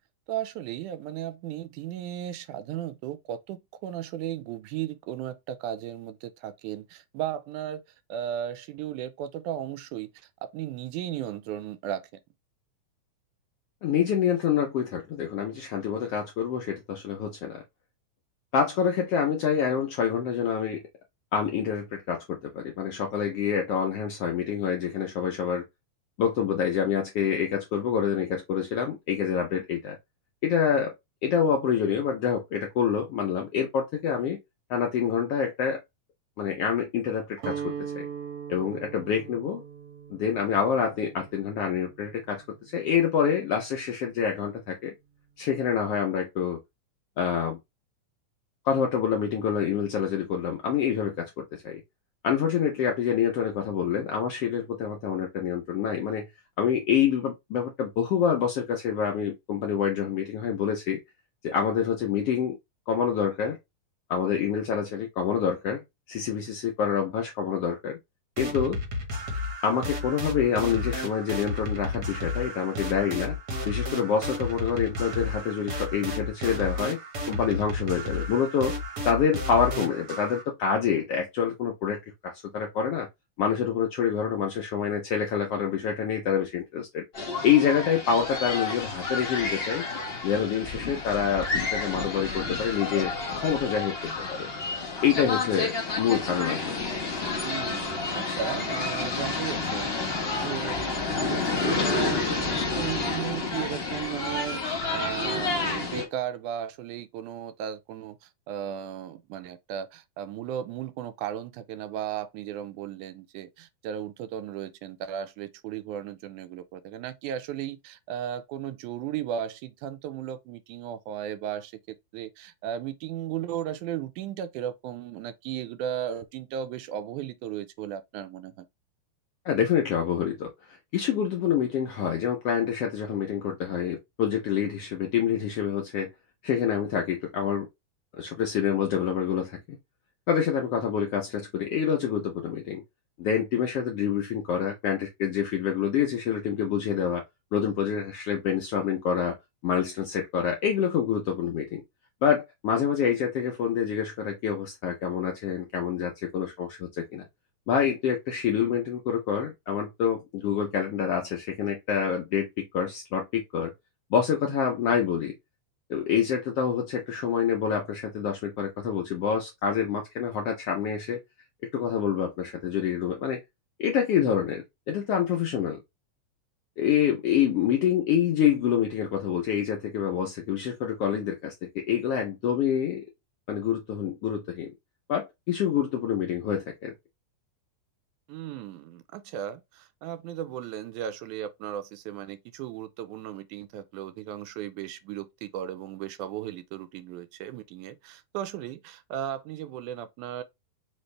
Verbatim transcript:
তো আসলেই আ মানে আপনি দিনে সাধারণত কতক্ষণ আসলে গভীর কোনো একটা কাজের মধ্যে থাকেন? বা আপনার আ শিডিউলের কতটা অংশই আপনি নিজেই নিয়ন্ত্রণ রাখেন? নিজের নিয়ন্ত্রণ আর কই থাকলো? দেখুন আমি যে শান্তিমতো কাজ করব সেটা তো আসলে হচ্ছে না। কাজ করার ক্ষেত্রে আমি চাই অ্যারাউন্ড ছয় ঘন্টা যেন আমি uninterrupted কাজ করতে পারি। মানে সকালে গিয়ে একটা অল হ্যান্ডস হয়, মিটিং হয় যেখানে সবাই সবার বক্তব্য দেয় যে, "আমি আজকে এই কাজ করব, গতদিন এই কাজ করেছিলাম। এই কাজের আপডেট এইটা।" এটা এটাও অপ্রয়োজনীয় বাট যাই হোক এটা করল মানলাম। এরপর থেকে আমি টানা তিন ঘন্টা একটা মানে uninterrupted কাজ করতে চাই এবং একটা ব্রেক নেব। দেন আমি আবার আর তি আর তিন ঘন্টা uninterrupted কাজ করতে চাই। এরপরে লাস্টের শেষের যে এক ঘন্টা থাকে, সেখানে না হয় আমরা একটু আ কথাবার্তা বললাম, মিটিং করলাম, ইমেইল চালাচালি করলাম। আমি এইভাবে কাজ করতে চাই। আনফরচুনেটলি আপনি যে নিয়ন্ত্রণের কথা বললেন, আমার সেটার প্রতি আমার তেমন একটা নিয়ন্ত্রণ নাই। মানে আমি এই ব্যাপার ব্যাপারটা বহুবার বসের কাছে বা আমি কোম্পানি ওয়াইড যখন মিটিং হয় বলেছি যে, "আমাদের হচ্ছে মিটিং কমানো দরকার। আমাদের ইমেইল চালাচালি কমানো দরকার। সিসি-বিসিসি করার অভ্যাস কমানো দরকার।" কিন্তু আমাকে কোনোভাবেই আমার নিজের সময়ে যে নিয়ন্ত্রণ রাখার বিষয়টা, এটা আমাকে দেয়ই না। বিশেষ করে বসও তো মনে করে এমপ্লয়িদের হাতে যদি স এই বিষয়টা ছেড়ে দেওয়া হয়, কোম্পানি ধ্বংস হয়ে যাবে। মূলত তাদের পাওয়ার কমে যাবে। তাদের তো কাজে এটা অ্যাকচুয়াল কোনো প্রোডাক্টিভ কাজ তো তারা করে না। মানুষের উপরে ছড়ি ঘোরানো, মানুষের সময় নিয়ে ছেলেখেলা করার বিষয়টা নিয়েই তারা বেশি ইন্টারেস্টেড। এই জায়গাটায় পাওয়ারটা তারা নিজের হাতে রেখে দিতে চায়, যেন দিন শেষে তারা বিষয়টাকে মাতব্বরি করতে পারে, নিজের ক্ষমতা জাহির করতে পারে। এইটাই হচ্ছে মূল কারণ আসলে। আচ্ছা, আ জানতে চাচ্ছিলাম যে বিশেষ করে কোনো কি এরকম মানে আ বেকার বা আসলেই কোনো তার কোনো আ মানে একটা আ মূল মূল কোনো কারণ থাকে না বা আপনি যেরকম বললেন যে, যারা ঊর্ধ্বতন রয়েছেন তারা আসলে ছড়ি ঘোরানোর জন্য এগুলো করে থাকে। নাকি আসলেই আ কোনো জরুরি বা সিদ্ধান্তমূলক মিটিংও হয় বা সেক্ষেত্রে আ মিটিং গুলোর আসলে রুটিনটা কিরকম? নাকি এগুলা রুটিনটাও বেশ অবহেলিত রয়েছে বলে আপনার মনে হয়? হ্যাঁ, ডেফিনিটলি অবহেলিত। কিছু গুরুত্বপূর্ণ মিটিং হয়। যেমন ক্লায়েন্টের সাথে যখন মিটিং করতে হয়, প্রজেক্টের লিড হিসেবে, টিম লিড হিসেবে হচ্ছে সেখানে আমি থাকি। তো আমার সবচেয়ে সিনিয়র মোস্ট ডেভেলপার গুলো থাকে। তাদের সাথে আমি কথা বলি, কাজ-টাজ করি। এগুলো হচ্ছে গুরুত্বপূর্ণ মিটিং। দেন টিমের সাথে ডিব্রিফিং করা, ক্লায়েন্টকে যে ফিডব্যাক গুলো দিয়েছি সেগুলো টিমকে বুঝিয়ে দেওয়া, নতুন প্রজেক্ট আসলে ব্রেইনস্টর্মিং করা, মাইলস্টোন সেট করা, এগুলো খুব গুরুত্বপূর্ণ মিটিং। বাট মাঝে, মাঝে এইচআর থেকে ফোন দিয়ে জিজ্ঞেস করা, "কি অবস্থা? কেমন আছেন? কেমন যাচ্ছে? কোন সমস্যা হচ্ছে কিনা?" ভাই তুই একটা শিডিউল মেইনটেইন করে কর। আমার তো Google ক্যালেন্ডার আছে। সেখানে একটা ডেট পিক কর, স্লট পিক কর। বসের কথা নাই বলি। তো এইচআর তো তাও হচ্ছে একটা সময় নিয়ে বলে আপনার সাথে দশ মিনিট পরে কথা বলছি। বস কাজের মাঝখানে হঠাৎ সামনে এসে একটু কথা বলবো আপনার সাথে যদি রুমে মানে এটা কি ধরনের? এটা তো আনপ্রফেশনাল। এ এই মিটিং এই যেইগুলো মিটিং এর কথা বলছি এইচআর থেকে বা বস থেকে বিশেষ করে কলিগদের কাছ থেকে এইগুলা একদমই মানে গুরুত্বহীন গুরুত্বহীন। বাট কিছু গুরুত্বপূর্ণ মিটিং হয়ে থাকে আরকি। হুম, আচ্ছা। আ আপনি তো বললেন যে আসলেই আপনার অফিসে মানে কিছু গুরুত্বপূর্ণ মিটিং থাকলেও অধিকাংশই বেশ বিরক্তিকর এবং বেশ অবহেলিত রুটিন রয়েছে মিটিংয়ের। তো আসলেই আ আপনি যে বললেন আপনার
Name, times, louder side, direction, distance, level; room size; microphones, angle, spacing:
voice 1, 0.3-7.8 8.1-12.2 97.3-128.7 188.3-200.4, right 10 dB, 85° right, 2.0 m, -35 dB
voice 2, 13.8-17.6 18.5-20.8 21.3-25.6 26.2-30.0 30.4-30.9 31.2-34.4 34.7-35.8 36.4-37.6 37.9-38.1 38.5-39.6 40.1-44.9 45.4-46.6 47.2-47.6 48.6-51.8 52.2-56.3 56.6-61.0 61.4-62.6 62.9-63.6 64.1-65.8 66.1-68.0 68.4-68.8 69.6-73.4 73.6-77.0 77.3-78.7 79.0-83.1 83.4-87.0 87.4-89.8 90.2-94.0 94.3-94.5 95.0-96.7 129.4-136.1 136.4-137.6 138.1-139.6 140.3-142.8 143.2-147.2 147.5-149.3 149.6-151.8 152.2-157.3 157.7-163.7 164.1-165.3 165.9-171.2 171.7-173.4 173.8-175.8 176.8-183.0 183.5-184.7 185.1-186.9, left 8 dB, 75° left, 1.4 m, -27 dB
Guitar, 37.4-43.4, right 8 dB, 65° right, 1.6 m, -40 dB
sound 1, 68.4-80.4, left 2 dB, 50° right, 1.2 m, -32 dB
sound 2, 87.1-106.1, left 3 dB, 50° left, 0.7 m, -30 dB
5.3 x 2.9 x 3.1 m
omnidirectional pair, 3.6 m